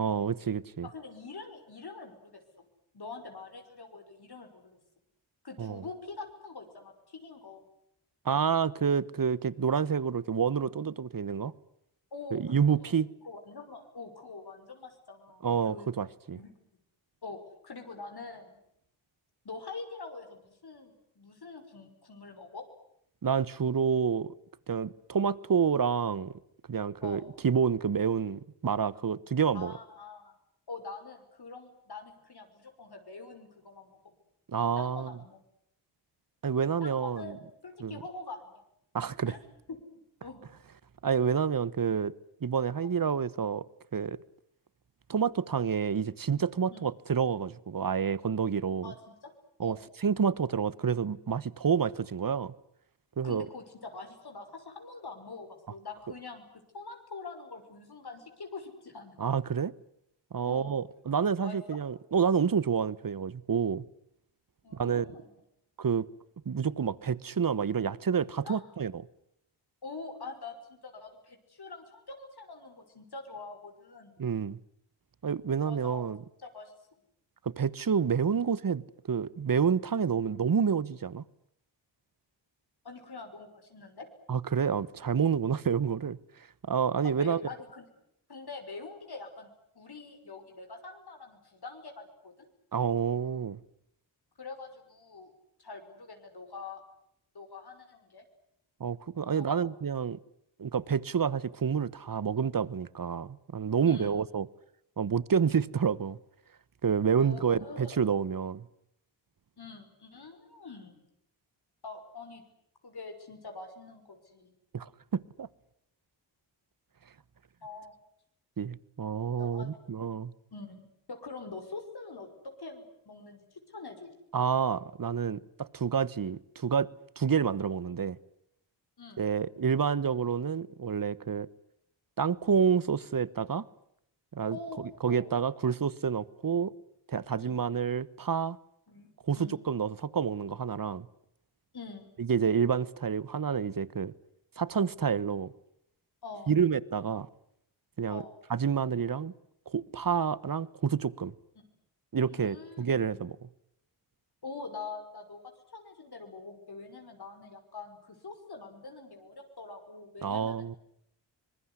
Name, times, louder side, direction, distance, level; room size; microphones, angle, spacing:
voice 1, 0.0-0.9 5.6-5.8 8.2-11.5 12.3-13.1 15.4-16.4 23.2-24.3 24.7-26.4 26.7-29.7 34.5-35.1 36.4-37.4 37.8-38.0 38.9-39.3 41.0-42.1 42.4-43.6 43.9-44.2 45.1-48.9 49.6-52.5 53.2-53.5 59.2-59.7 60.3-63.8 64.7-65.0 65.8-66.1 66.4-69.1 74.2-74.6 75.2-76.2 77.4-78.8 79.1-81.2 84.3-86.2 86.7-87.4 92.7-93.6 98.8-100.2 100.6-104.5 105.0-106.2 106.8-108.7 114.7-115.5 118.6-120.3 124.3-126.9 127.2-128.2 129.2-131.5 132.2-133.6 134.3-134.6 135.0-136.7 137.1-138.6 139.3-141.1 142.2-144.1 144.6-145.5 146.5-147.3 148.0-148.2 148.5-149.3 149.7-151.3 152.1-153.3 160.2-160.8, right 7 dB, 45° right, 1.2 m, -28 dB
voice 2, 0.8-2.6 2.9-4.8 5.4-7.6 12.1-15.9 16.3-16.5 17.2-18.6 19.4-22.6 27.0-27.2 29.5-30.3 30.7-34.2 34.8-35.4 36.8-38.6 39.3-39.4 39.7-39.8 40.2-40.4 42.8-42.9 46.7-46.9 48.8-49.3 49.6-49.8 53.2-56.4 56.7-59.1 60.4-60.8 61.4-61.6 64.6-65.3 68.4-68.6 69.8-74.2 75.7-76.0 76.4-76.7 80.0-80.2 82.8-84.1 87.0-87.9 88.3-92.3 94.4-95.3 95.6-96.8 97.3-98.2 99.3-99.6 103.8-104.1 107.2-107.9 109.6-111.0 111.8-112.4 112.8-114.5 117.6-117.9 119.4-119.7 120.5-124.1 129.0-129.2 134.5-134.8 135.1-135.3 137.4-137.6 138.9-139.1 139.3-139.6 141.7-142.1 146.2-146.5 148.1-148.3 151.6-151.7 152.3-153.2 154.4-160.8, left 3 dB, 50° left, 5.9 m, -44 dB
25.5 x 20.5 x 9.8 m
cardioid pair, 50°, 48 cm